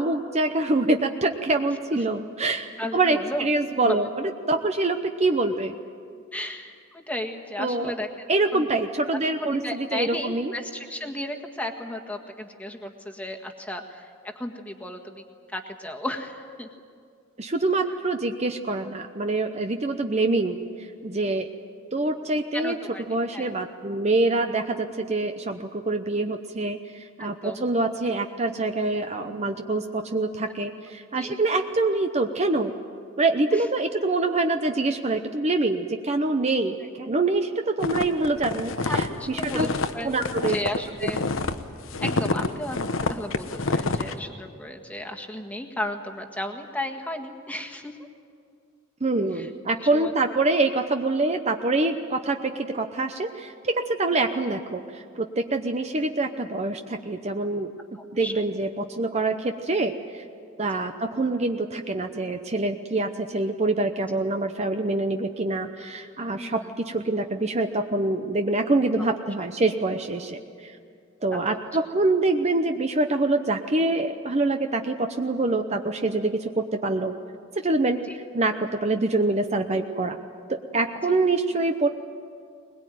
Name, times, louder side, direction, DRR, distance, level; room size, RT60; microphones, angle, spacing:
voice 1, 0.0-2.7 2.9-5.8 7.6-8.0 8.3-10.5 17.4-20.6 21.0-21.5 21.9-22.8 23.1-32.7 33.2-39.7 40.0-40.6 41.0-41.2 49.0-57.7 58.1-60.2 60.6-66.6 66.9-70.8 71.2-77.1 77.5-78.0 78.3-80.2 80.5-81.9, right 2 dB, 30° right, 6 dB, 0.8 m, -25 dB
voice 2, 2.8-3.5 3.8-4.0 6.3-8.1 8.5-8.7 9.1-16.7 22.5-23.1 23.3-23.5 27.4-27.6 31.2-31.4 33.5-33.6 38.9-40.1 40.4-41.3 42.0-47.9 49.3-49.5 49.9-50.1 58.2-58.4 66.3-66.6 71.3-71.6 78.1-78.2, left 1 dB, 5° left, 3 dB, 1.6 m, -34 dB
sound 1, 37.8-41.5 41.9-44.1, left 3 dB, 75° left, 1.0 m, -27 dB
21.5 x 21.0 x 9.2 m, 2.3 s
head